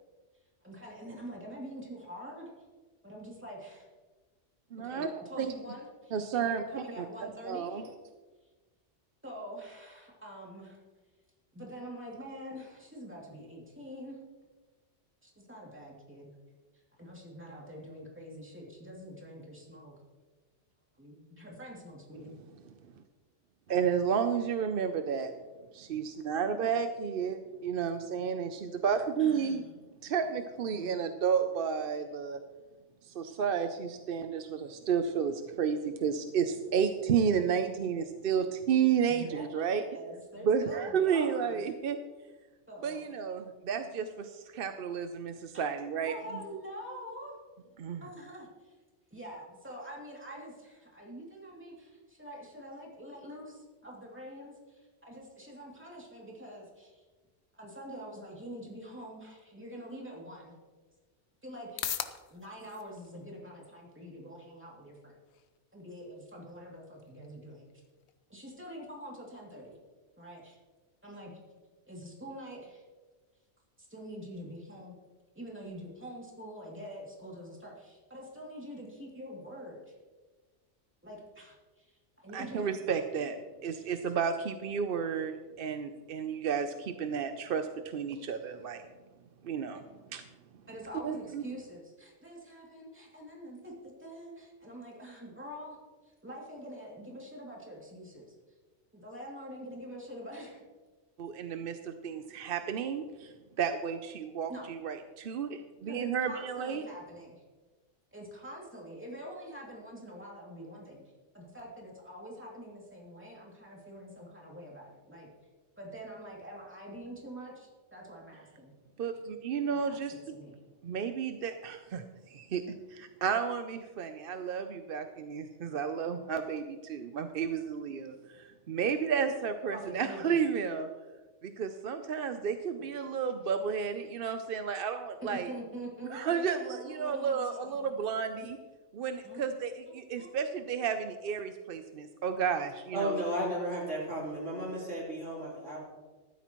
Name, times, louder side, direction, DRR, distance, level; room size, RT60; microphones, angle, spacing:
voice 1, 0.6-2.7 3.0-3.9 4.8-7.9 9.2-10.8 11.5-14.2 15.2-16.3 16.7-20.0 21.0-22.4 23.7-23.9 25.8-25.9 26.6-26.7 29.2-29.7 30.8-31.0 39.1-39.4 39.7-41.7 42.7-43.1 45.5-45.7 46.1-47.3 48.0-48.8 49.1-57.0 57.5-60.6 61.4-61.9 62.3-65.1 65.7-67.7 68.3-69.8 70.2-70.6 71.0-71.3 71.9-72.8 73.8-75.0 75.3-79.9 81.0-82.7 83.7-83.9 90.7-95.8 96.0-98.3 98.9-100.6 104.5-104.7 105.8-107.4 108.1-111.0 111.3-115.3 115.8-118.7 119.7-120.6 129.7-130.4 132.8-132.9 135.2-138.1 139.2-139.4 139.9-140.3, equal, 10° right, -3 dB, 2.6 m, -45 dB
voice 2, 4.7-5.1 5.4-5.5 6.1-7.0 7.4-7.8 23.7-25.3 25.7-29.6 30.0-32.4 33.1-39.8 40.5-42.0 42.8-46.1 47.8-48.0 82.3-83.4 83.6-88.8 89.4-89.8 90.1-90.2 91.0-91.4 101.2-106.8 119.0-120.4 120.8-122.6 122.9-130.9 131.4-135.5 136.1-138.6 138.9-143.2, right 7 dB, 55° right, 8 dB, 0.7 m, -32 dB
sound 1, 60.3-77.3, left 9 dB, 70° left, 0.9 m, -49 dB
voice 3, 142.9-145.8, equal, 85° right, -5 dB, 3.9 m, -34 dB
14.0 x 12.5 x 3.0 m, 1.3 s
omnidirectional pair, 1.2 m